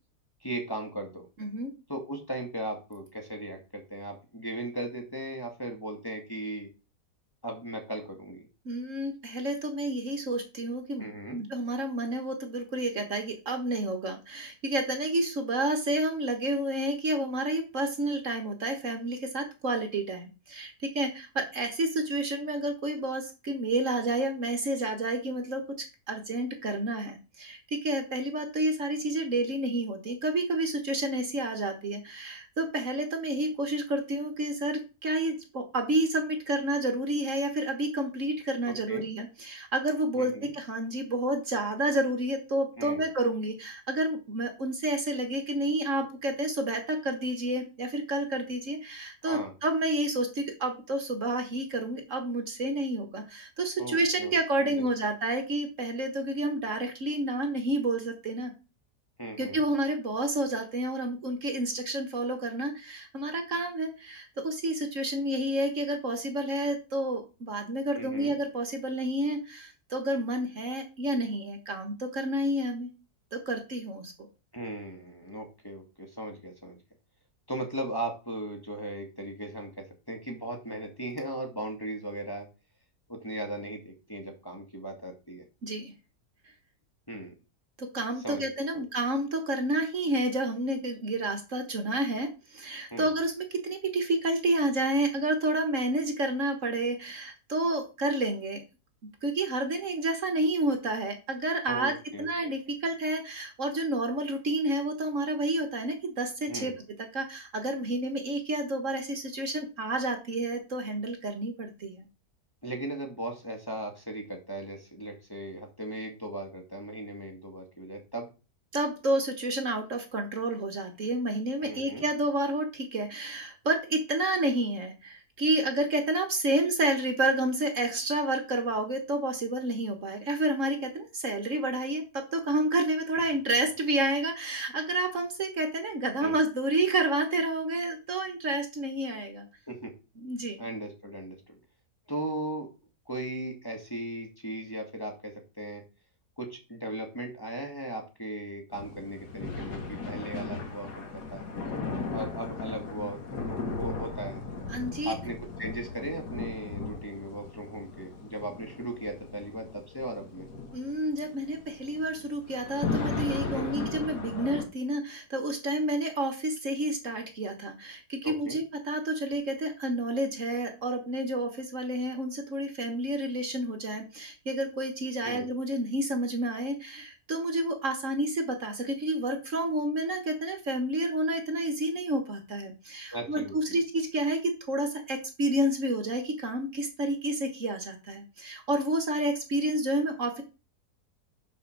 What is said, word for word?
कि ये काम कर दो, हुँ, हुँ। तो उस टाइम पे आप कैसे रिएक्ट करते हैं? आप गिव इन कर देते हैं या फिर बोलते हैं कि अब मैं कल करूँगी? उम, पहले तो मैं यही सोचती हूँ कि हुँ, हुँ। जो हमारा मन है वो तो बिल्कुल ये कहता है कि अब नहीं होगा। ये कहते हैं ना कि सुबह से हम लगे हुए हैं कि अब हमारा ये पर्सनल टाइम होता है फैमिली के साथ क्वालिटी टाइम, ठीक है? और ऐसी सिचुएशन में अगर कोई बॉस की मेल आ जाए या मैसेज आ जाए कि मतलब कुछ अर्जेंट करना है, ठीक है? पहली बात तो ये सारी चीज़ें डेली नहीं होती, कभी-कभी सिचुएशन ऐसी आ जाती है। तो पहले तो मैं यही कोशिश करती हूँ कि सर क्या ये प अभी सबमिट करना ज़रूरी है या फिर अभी कंप्लीट करना ओके। ज़रूरी है? अगर वो हुँ, बोलते हैं हुँ। कि हाँ जी, बहुत ज़्यादा ज़रूरी है तो तो मैं हुँ, करूँगी। अगर मैं उनसे ऐसे लगे कि नहीं आप कहते हैं सुबह तक कर दीजिए या फिर कल कर दीजिए, तो हाँ। तब मैं यही सोचती हूँ कि अब तो सुबह ही करूँगी, अब मुझसे नहीं होगा। तो ओके, सिचुएशन के ओके, अकॉर्डिंग हो अंडरस्टूड। जाता है कि पहले तो क्योंकि हम डायरेक्टली ना नहीं बोल सकते ना। हुँ, क्योंकि हुँ। वो हमारे बॉस हो जाते हैं और हम उनके इंस्ट्रक्शन फॉलो करना हमारा काम है। तो उसी सिचुएशन में यही है कि अगर पॉसिबल है तो बाद में कर हुँ, दूँगी, हुँ। अगर पॉसिबल नहीं है तो अगर मन है या नहीं है, काम तो करना ही है हमें, तो करती हूँ उसको। हुँ, ओके, ओके, समझ गया, समझ गया। तो मतलब आप जो है एक तरीके से हम कह सकते हैं कि बहुत मेहनती हैं और बाउंड्रीज़ वग़ैरह उतनी ज़्यादा नहीं देखती हैं जब काम की बात आती है। जी। हुँ, तो काम तो समझ गया, कहते हैं ना समझ गया। काम तो करना ही है जब हमने ग ये रास्ता चुना है, तो हुँ, अगर उसमें कितनी भी डिफ़िकल्टी आ जाए, अगर थोड़ा मैनेज करना पड़े, तो कर लेंगे। क्योंकि हर दिन एक जैसा नहीं होता है। अगर आज ओके, इतना ओके। डिफ़िकल्ट है और जो नॉर्मल रूटीन है, वो तो हमारा वही होता है ना कि दस से छह हुँ, बजे तक का। अगर महीने में एक या दो बार ऐसी सिचुएशन आ जाती है, तो हैंडल करनी पड़ती है। लेकिन अगर बॉस ऐसा अक्सर ही करता है लेट्स लेट्स से हफ़्ते में एक दो बार करता है, महीने में एक दो बार की बजाय तब? तब तो सिचुएशन आउट ऑफ कंट्रोल हो जाती है। महीने में हुँ, एक हुँ। या दो बार हो ठीक है। बट इतना नहीं है कि अगर कहते हैं ना आप सेम सैलरी पर हमसे एक्स्ट्रा वर्क करवाओगे तो पॉसिबल नहीं हो पाएगा या फिर हमारी कहते हैं ना सैलरी बढ़ाइए तब तो काम करने में थोड़ा इंटरेस्ट भी आएगा। अगर आप हमसे कहते हैं ना गधा हुँ। मजदूरी ही करवाते रहोगे तो इंटरेस्ट नहीं आएगा। जी। Understood, understood. तो कोई ऐसी चीज़ या फिर आप कह सकते हैं कुछ डेवलपमेंट आया है आपके काम करने के तरीके में कि पहले अलग हुआ करता था और अब अलग हुआ होता हो होता है? हाँ जी। आपने कुछ चेंजेस करे हैं अपने रूटीन में वर्क फ्रॉम होम के जब आपने शुरू किया था पहली बार तब से और अब में? उम, जब मैंने पहली बार शुरू किया था तो मैं तो यही कहूँगी कि जब मैं बिगिनर्स थी ना, तो उस टाइम मैंने ऑफ़िस से ही स्टार्ट किया था। क्योंकि ओके। मुझे पता तो चले कहते हैं अ, नॉलेज है और अपने जो ऑफ़िस वाले हैं उनसे थोड़ी फ़ैमिलियर रिलेशन हो जाए, कि अगर कोई चीज़ आए हुँ, अगर मुझे नहीं समझ में आए, तो मुझे वो आसानी से बता सके क्योंकि वर्क फ्रॉम होम में ना कहते हैं ना फ़ैमिलियर होना इतना ईज़ी नहीं हो पाता है। और दूसरी एब्सोल्युटली। चीज़ क्या है कि थोड़ा-सा एक्सपीरियंस भी हो जाए कि काम किस तरीके से किया जाता है। और वो सारे एक्सपीरियंस जो है मैं ऑफ़ि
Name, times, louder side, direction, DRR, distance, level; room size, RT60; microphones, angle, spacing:
voice 1, 0.4-1.3 1.9-6.7 7.4-8.5 11.0-11.4 38.7-39.0 40.1-40.5 42.8-43.1 49.2-49.5 53.8-54.3 54.6-54.8 59.2-59.6 68.0-68.3 74.5-76.8 77.5-82.5 83.1-85.4 87.1-87.3 88.2-88.5 88.7-88.8 92.9-93.1 101.7-102.5 106.5-106.7 112.6-118.3 121.6-122.0 136.2-136.4 139.7-139.9 140.6-141.6 142.1-142.7 143.1-145.8 146.4-151.5 152.1-154.4 155.0-160.5 163.5-163.7 168.2-168.6 175.2-175.5 183.1-183.8, right 1 dB, 15° left, 2 dB, 1.8 m, -37 dB
voice 2, 1.4-1.7 8.7-58.5 59.4-72.9 73.3-74.1 85.6-85.9 87.8-98.6 99.2-101.9 102.2-106.7 107.1-112.1 118.7-139.5 140.2-140.6 154.7-155.1 160.7-190.4, right 1 dB, 50° right, 6 dB, 1.6 m, -30 dB
sound 1, 148.7-164.6, left 4 dB, 75° left, 2.2 m, -36 dB
6.6 x 5.5 x 6.5 m, 0.31 s
omnidirectional pair, 1.7 m